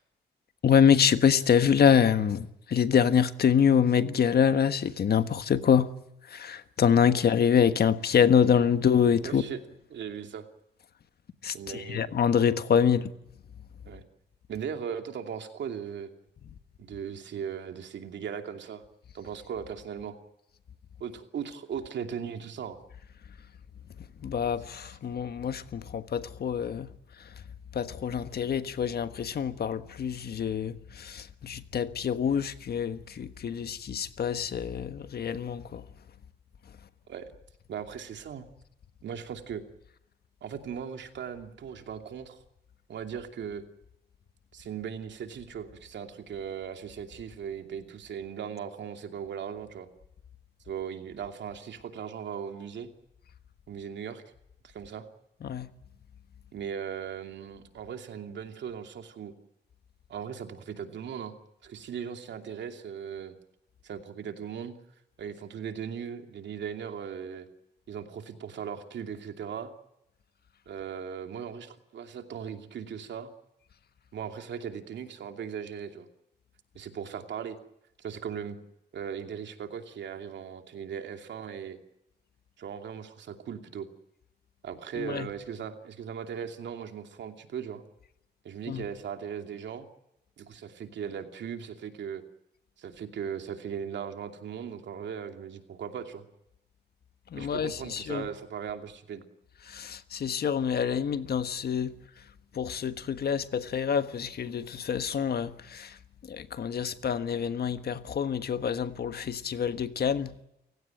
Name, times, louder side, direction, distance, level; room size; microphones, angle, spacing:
voice 1, 0.6-5.9 6.2-9.4 11.4-13.1 24.0-27.4 27.7-35.8 36.6-36.8 55.4-55.7 84.9-85.3 88.7-88.9 97.3-98.3 99.6-102.3 102.5-110.3, left 7 dB, 60° left, 1.4 m, -26 dB
voice 2, 9.2-9.6 9.9-10.5 11.5-12.0 13.8-14.0 14.5-16.1 16.8-18.8 19.1-20.2 21.0-22.8 37.1-37.3 37.7-38.5 39.0-39.6 40.4-42.4 42.9-43.6 44.5-49.9 50.6-52.9 53.7-54.2 54.6-55.0 56.5-59.3 60.1-61.3 61.6-63.4 63.8-64.7 65.2-67.5 67.9-69.7 70.7-73.3 74.1-76.1 76.7-77.6 78.0-78.6 78.9-81.8 82.6-83.9 84.6-87.8 88.4-89.9 90.4-92.2 92.8-96.2 97.3-99.2, right 7 dB, 85° right, 2.7 m, -38 dB
29.5 x 16.5 x 9.1 m
wide cardioid pair, 120°, 18 cm